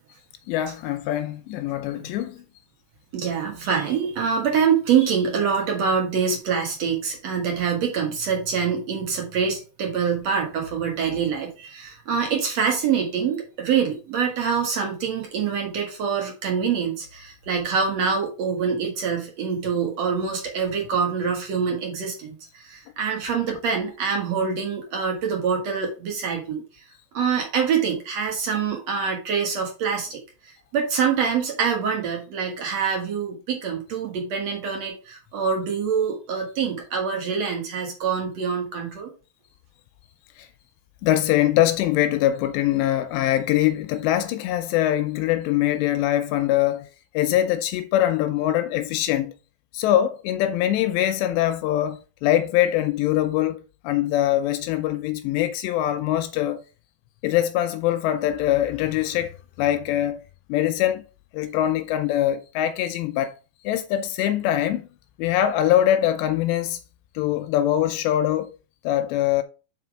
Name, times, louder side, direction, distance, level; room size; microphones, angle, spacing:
voice 1, 0.5-2.4 40.4-40.5 41.0-46.9 47.1-49.3 49.7-56.6 57.2-60.2 60.5-61.0 61.3-63.4 63.6-64.9 65.2-66.8 67.2-68.6 68.8-69.4, left 12 dB, 80° left, 2.6 m, -23 dB
voice 2, 3.1-26.6 27.1-39.1, right 6 dB, 70° right, 1.6 m, -25 dB
5.7 x 5.1 x 4.6 m
omnidirectional pair, 5.2 m